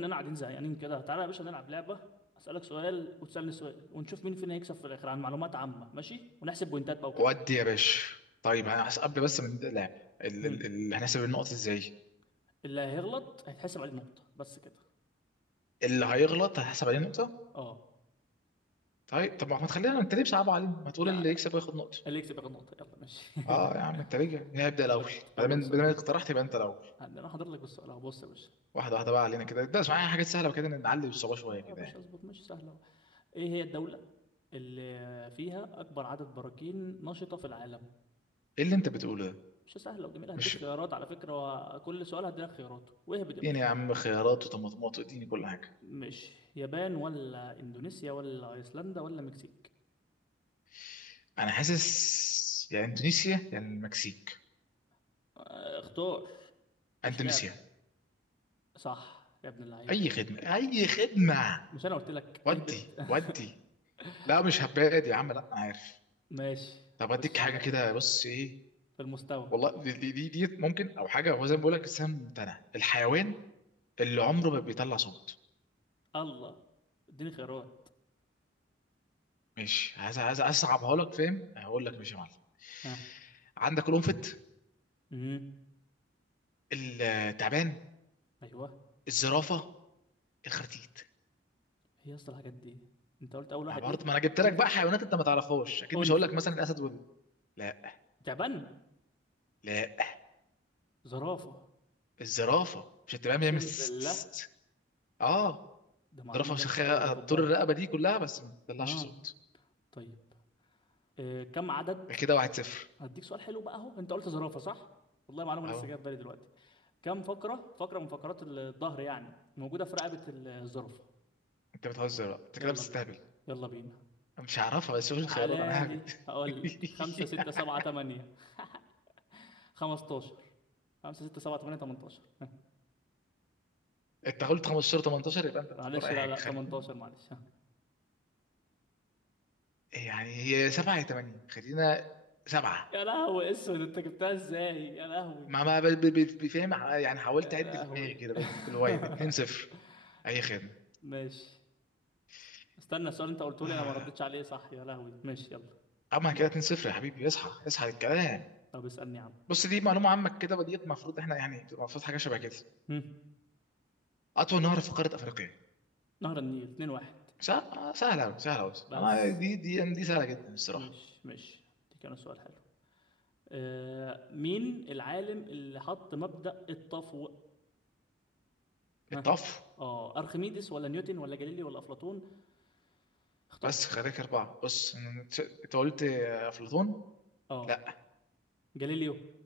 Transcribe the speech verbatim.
اننا قاعدين زهقانين كده، تعالى يا باشا نلعب لعبه، اسالك سؤال وتسالني سؤال ونشوف مين فينا يكسب في الاخر عن معلومات عامه، ماشي؟ ونحسب بوينتات بقى وكده. ودي يا باشا. طيب هنحس- قبل بس ما نبدا اللعب ال- ال- مم. ال- هنحسب النقط ازاي؟ اللي هيغلط هيتحسب عليه نقطه بس كده. اللي هيغلط هنحسب عليه نقطه. اه طيب طب ما تخلينا ما نكتبش صعب علينا، ما تقول اللي لا، يكسب وياخد نقطه. اللي يكسب ياخد نقطه، يلا ماشي. اه يا عم انت رجع، مين هيبدا الاول؟ طيب ما دام اول ما دام سؤال، اقترحت يبقى انت الاول. انا حضرتك بالسؤال اهو. بص يا باشا، واحده واحده بقى علينا كده، ده معايا حاجات سهله وكده نعلي الصعوبه شويه يا كده باشا يعني. اظبط، ماشي سهل اهو. ايه هي الدوله اللي فيها اكبر عدد براكين نشطه في العالم؟ ايه اللي انت بتقوله ده؟ مش سهله وجميله، هديك مش خيارات على فكره، وكل سؤال هديلك خياراته واهبط يا اديني باشا. يا عم خيارات وطماطمات واديني كل حاجه. مش يابان ولا اندونيسيا ولا ايسلندا ولا مكسيك؟ انا حاسس يا اندونيسيا يا المكسيك. آه، اختار. مش لعبة. اندونيسيا. صح يا ابن اللعيبة. اي خدمه اي خدمه. مش انا قلت لك ودي اهبط؟ ودي. لا مش هباد يا عم، لا انا عارف. ماشي. طب اديك خش حاجه عليا كده، بص ايه. في المستوى. والله دي دي, دي, دي ممكن او حاجه، هو زي ما بقول لك السهم ممتنع. الحيوان اللي عمره ما بيطلع صوت. الله، اديني خيارات. ماشي، عايز عايز اصعبها لك، فاهم؟ هقول لك ماشي يا معلم. ها. عندك القنفذ، امم التعبان، ايوه. الزرافه، الخرتيت. هي اصل الحاجات دي انت قلت اول ما واحد برضه ايه؟ ما انا جبت لك بقى قنفذ. حيوانات انت ما تعرفهاش، اكيد مش هقول لك قنفذ. مثلا الاسد وال لا. تعبان. لا. زرافة. الزرافه مش هتبقى بيعمل اقسم بالله سس- اه. ده معلومة زرافه جامدة قوي، خد طول بالك. الرقبه دي كلها بس ما بتطلعش اه صوت. طيب. آه، كم عدد؟ كده واحد صفر. هديك سؤال حلو بقى اهو، انت قلت زرافة صح؟ والله معلومة لسه جايه اهو. في بالي دلوقتي. كم فقرة فقرة من فقرات الظهر يعني موجودة في رقبة الزرافة؟ انت بتهزر بقى، انت كده يلا بينا، بتستهبل. يلا بينا. أنا مش هعرفها بس قول الخيارات انا تعالى ههبد. لي هقول لك خمسة ستة سبعة تمانية خمستاشر. خمسة ستة سبعة تمانية تمنتاشر. انت قلت خمستاشر تمنتاشر، يبقى انت بتختار معلش، اي لا حاجه لا خلي. تمنتاشر معلش. ها. يعني هي سبعة يا تمانية، خلينا سبعة. يا لهوي اسود، انت جبتها ازاي؟ يا لهوي. ما ما ب- ب- ب- بفهم يعني، حاولت يا اعد في دماغي لهوي. كده بس كل واحد اتنين صفر. اي خدمة. ماشي. استنى، السؤال انت قلته لي انا ما ردتش عليه صح؟ يا لهوي. ماشي يلا. اما كده اتنين صفر يا حبيبي، اصحى اصحى للكلام. طب اسألني يا عم. بص دي معلومة عامة كده، وديت المفروض احنا يعني المفروض حاجة شبه كده. هم. اطول نهر في قارة افريقيا. نهر النيل. اتنين واحد. سهلة سهلة أوي سهلة أوي. أنا بس. دي دي دي سهلة جدا الصراحة. ماشي ماشي. دي كان سؤال حلو. آه مين العالم اللي حط مبدأ الطفو؟ ها. الطف. اه ارخميدس ولا نيوتن ولا جاليليو ولا افلاطون؟ اختار. بس خليك أربعة. بص انت أنت قلت أفلاطون. اه لا. جاليليو.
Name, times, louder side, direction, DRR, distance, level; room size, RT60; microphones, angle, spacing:
voice 1, 0.0-2.0 2.4-7.1 10.4-10.6 12.6-14.0 14.3-14.6 17.5-17.8 21.0-21.2 22.0-24.1 24.9-25.1 25.4-25.9 27.0-28.5 31.5-34.0 34.5-37.9 39.7-42.8 43.1-43.5 45.8-49.4 55.4-56.5 57.1-57.4 58.7-59.9 61.7-63.3 64.0-64.4 66.3-66.8 67.2-67.7 69.0-69.5 76.1-76.6 77.1-77.7 82.8-83.0 85.1-85.4 88.4-88.7 92.0-92.8 93.2-94.0 94.4-94.5 95.9-96.1 98.2-98.6 101.0-101.6 103.5-104.2 106.1-107.5 108.8-109.1 109.9-110.1 111.2-112.0 113.0-114.8 115.3-116.7 117.0-121.0 122.6-123.0 123.5-124.0 125.2-128.8 129.3-130.3 131.0-132.5 135.7-137.4 142.9-145.5 147.4-149.3 149.7-150.2 151.0-151.6 152.9-155.6 156.3-156.4 158.7-159.3 162.9-163.0 166.2-167.1 168.9-169.1 170.7-171.6 172.0-172.5 173.5-177.3 179.1-179.3 179.8-182.2 183.5-183.7 187.5-187.7 188.7-189.2, left 2 dB, 25° left, 8 dB, 1.6 m, -40 dB
voice 2, 7.2-8.2 8.4-9.9 10.2-11.9 15.8-17.3 19.1-22.0 23.5-26.7 28.7-31.9 38.6-39.4 40.4-40.6 43.4-45.6 50.7-54.4 57.0-57.5 59.9-61.6 62.5-62.8 63.1-63.5 64.3-65.9 67.0-68.5 69.5-73.3 74.0-75.3 79.6-82.3 82.6-83.2 83.6-84.4 86.7-87.8 89.1-89.7 90.4-91.0 93.7-97.0 97.6-97.9 99.6-100.2 102.2-102.8 103.1-104.5 105.2-105.6 106.3-109.1 112.2-112.9 115.6-115.8 121.8-123.1 124.4-125.9 126.6-127.1 134.2-135.7 136.0-136.8 139.9-142.0 142.5-142.8 145.5-149.6 150.2-150.7 152.3-152.6 153.6-154.0 156.1-158.4 159.5-162.6 164.4-165.5 167.4-170.9 179.2-179.6 183.6-186.9 187.7-187.8, left 3 dB, 45° left, 10 dB, 1.1 m, -31 dB
28.0 x 20.5 x 8.7 m, 0.83 s
head